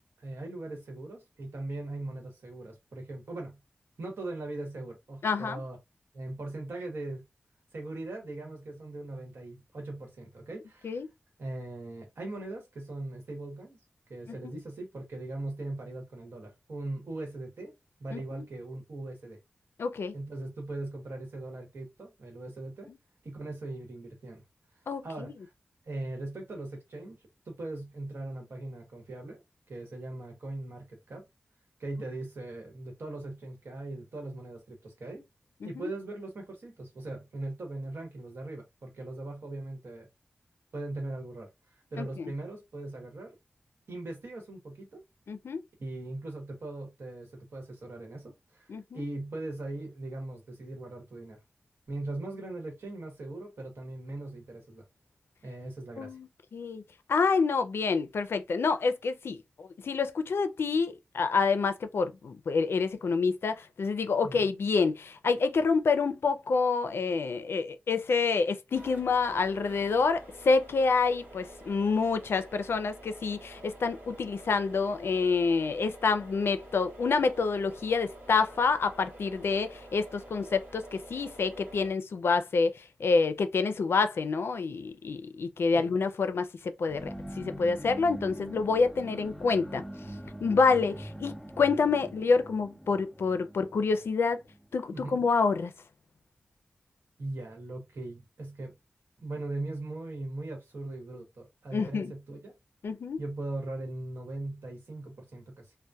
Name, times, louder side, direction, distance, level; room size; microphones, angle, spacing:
voice 1, 0.2-3.6 4.0-5.8 6.1-7.2 7.7-11.0 11.4-13.8 14.1-17.7 18.0-19.4 20.1-22.9 23.2-24.4 25.0-25.5 25.8-27.2 27.5-29.4 29.7-31.2 31.8-35.2 35.6-40.1 40.7-43.4 43.9-45.0 45.8-51.4 51.9-54.9 55.4-56.2 64.2-64.4 85.8-85.9 94.9-95.3 97.2-98.7 99.2-102.5 103.2-105.7, right 2 dB, 80° right, 1.0 m, -40 dB
voice 2, 5.2-5.6 10.8-11.1 18.1-18.2 19.8-20.1 24.9-25.0 35.6-35.7 42.0-42.3 45.3-45.6 48.7-49.0 56.0-56.3 56.5-56.8 57.1-89.8 90.4-94.4 94.7-95.7 101.7-102.1 102.8-103.2, left 4 dB, 85° left, 0.4 m, -27 dB
sound 1, 68.7-81.9, right 1 dB, 55° right, 0.9 m, -49 dB
Monster Tripod horn, 86.9-94.6, right 1 dB, 5° left, 0.6 m, -43 dB
2.2 x 2.1 x 2.7 m
wide cardioid pair, 85°, 4 cm